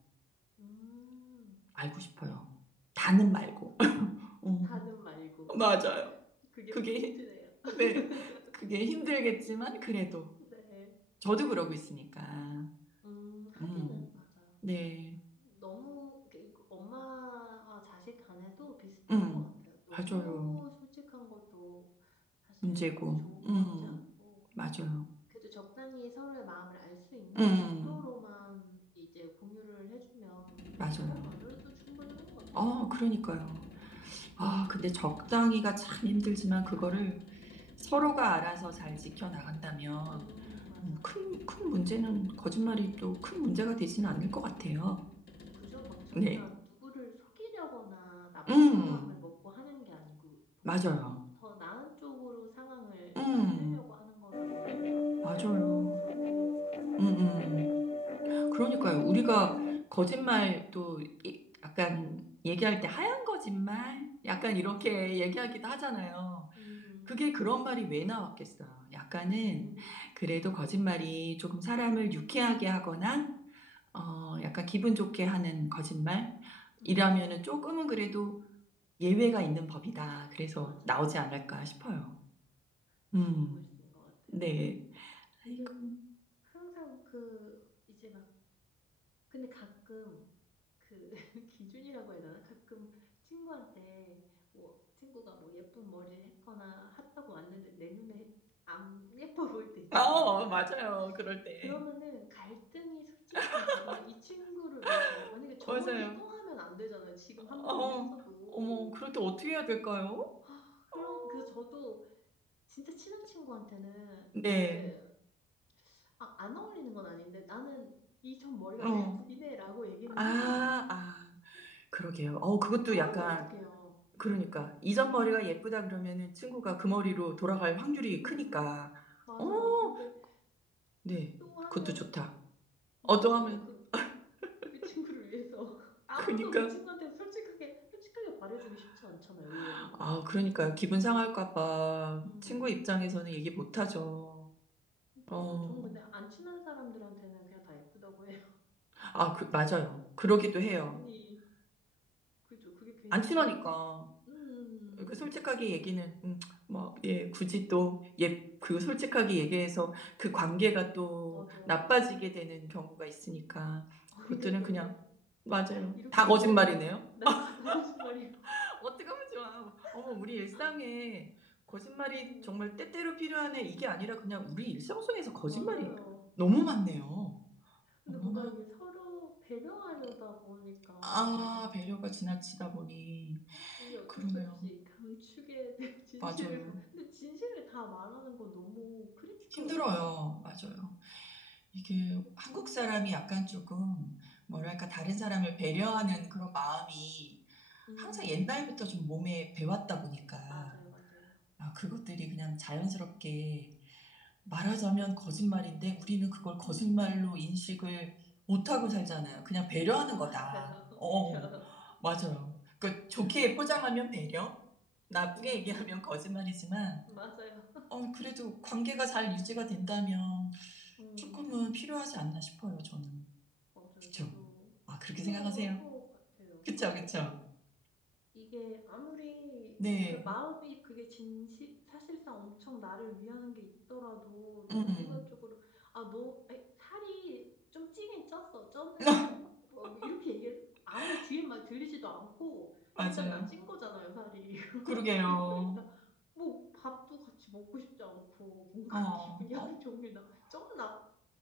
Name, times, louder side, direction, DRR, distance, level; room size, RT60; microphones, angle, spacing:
voice 1, 0.6-1.6 4.6-5.6 6.5-8.4 9.0-9.2 10.5-11.0 11.5-11.6 13.0-14.6 15.4-24.4 25.3-32.4 36.8-37.2 40.1-41.4 45.5-46.5 46.8-51.0 51.4-55.1 55.6-57.7 58.0-58.5 64.2-65.0 66.5-67.2 69.3-69.9 76.8-77.4 80.2-81.2 83.2-84.4 85.4-85.7 86.4-88.3 89.3-90.3 90.8-94.2 94.5-98.3 98.7-100.5 101.1-101.3 101.6-108.0 108.3-108.9 110.4-112.1 112.7-114.3 114.7-115.1 115.8-117.9 118.2-121.1 122.9-124.0 128.1-128.6 129.3-130.1 131.4-132.0 133.0-133.8 134.7-140.2 142.2-142.8 145.2-148.6 150.5-150.6 150.9-151.4 152.5-153.5 154.3-155.3 155.7-156.0 161.3-162.0 164.1-164.9 165.7-166.9 167.2-168.5 169.8-170.2 170.5-170.7 171.7-172.5 175.5-176.3 177.9-181.6 183.8-190.1 194.5-194.8 197.9-198.5 200.5-201.4 206.6-207.2 209.9-211.6 212.1-212.3 213.2-213.3 215.3-215.7 217.1-217.9 221.0-221.4 223.8-224.7 225.2-226.0 226.3-226.7 227.0-227.3 228.3-229.8 230.1-239.3 239.7-246.1 246.4-250.9, left 2 dB, 75° left, -3 dB, 1.1 m, -47 dB
voice 2, 1.7-2.4 3.0-4.8 5.5-6.1 6.7-7.1 7.8-7.9 8.6-10.3 11.2-12.7 13.6-14.0 14.6-15.2 19.1-19.4 19.9-20.6 22.6-24.0 24.5-25.0 27.3-28.0 30.8-31.3 32.5-37.1 37.4-40.2 40.8-45.0 46.1-46.4 48.5-49.1 50.6-51.2 53.2-53.8 55.2-56.0 57.0-57.6 58.3-61.4 61.6-66.7 67.1-73.2 73.5-78.3 79.0-82.1 83.1-83.7 84.3-85.9 99.9-101.7 103.3-104.0 104.8-105.4 105.7-106.1 107.6-108.1 108.5-110.3 110.9-111.4 114.4-114.9 118.8-119.2 120.2-123.4 124.2-128.9 129.4-129.9 131.0-131.3 131.7-131.8 132.1-132.3 133.1-133.6 133.9-134.1 134.4-134.7 136.3-136.7 139.5-144.5 145.3-145.8 149.0-151.0 153.1-154.1 155.0-156.4 156.7-158.3 158.6-164.0 164.4-164.9 165.5-167.0 167.3-167.4 167.7-167.8 168.5-171.3 171.7-175.9 176.4-177.4 178.1-178.5 181.0-183.9 184.2-184.7 186.2-186.3 189.5-200.8 201.6-208.1 208.5-210.7 211.0-211.4 212.0-212.5 212.8-214.5 215.1-217.0 217.9-223.2 224.1-224.3 224.9-225.8 226.6-227.3 229.8-230.1 234.7-235.2 239.0-239.3 241.0-241.2 243.0-243.3 244.9-245.8 248.9-249.7, right 2 dB, 10° right, 6 dB, 0.6 m, -33 dB
sound 1, 30.4-46.5, left 2 dB, 55° left, 1.0 m, -52 dB
sound 2, 54.3-59.8, left 3 dB, 30° left, 0.5 m, -34 dB
5.7 x 4.6 x 4.7 m, 0.67 s
cardioid pair, 90°, 20 cm